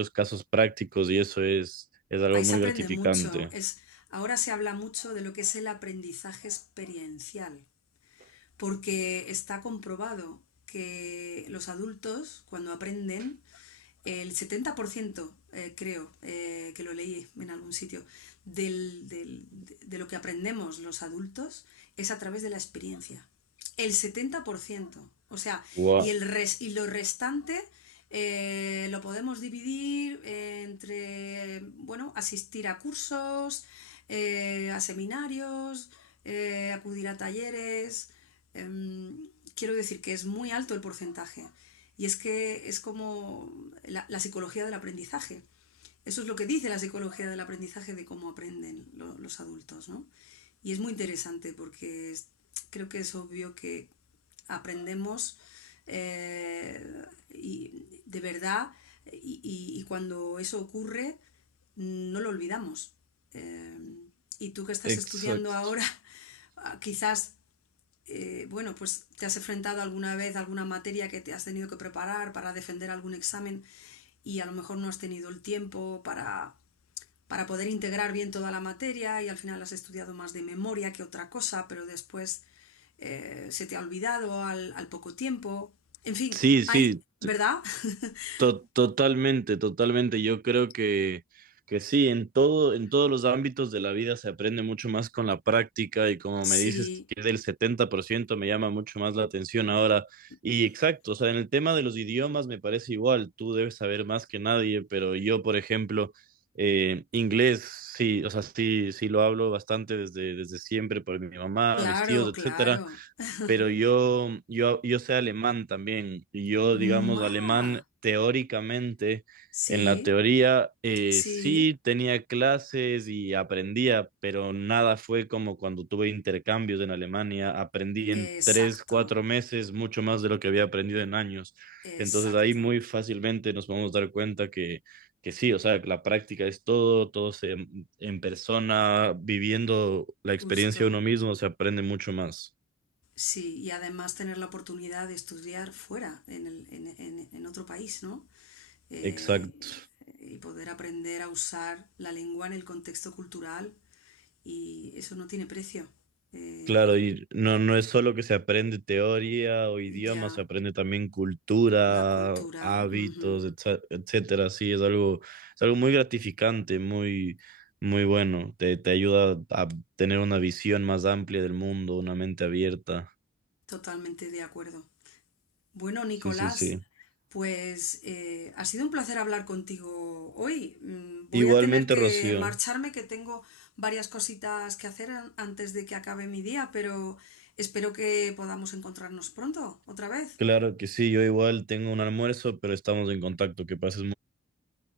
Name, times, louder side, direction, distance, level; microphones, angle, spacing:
voice 1, 0.0-1.8 2.1-2.7 3.0-3.5 25.8-26.1 64.8-65.4 86.3-87.0 88.4-91.2 91.7-96.9 97.2-100.1 100.4-106.1 106.6-112.3 112.6-112.8 113.5-119.2 119.7-134.8 135.2-142.5 149.0-149.8 156.7-167.6 167.8-173.1 176.2-176.8 181.3-182.5 190.4-194.1, right 5 dB, 40° right, 0.4 m, -26 dB
voice 2, 2.3-7.6 8.3-10.4 10.7-23.3 23.6-38.1 38.5-45.5 45.8-52.2 52.7-53.9 54.5-61.2 61.8-62.9 63.3-64.1 64.4-67.3 68.1-76.5 77.0-77.1 77.3-85.7 86.0-86.9 87.2-88.5 96.4-97.1 111.8-113.7 116.7-117.8 119.5-120.1 121.1-121.7 128.1-129.1 131.8-132.7 140.4-141.0 143.2-149.7 150.1-153.8 154.1-154.2 154.5-155.9 156.3-157.1 159.9-160.4 161.9-163.4 173.7-175.2 175.7-176.7 177.3-190.4, left 6 dB, 75° left, 0.7 m, -34 dB
head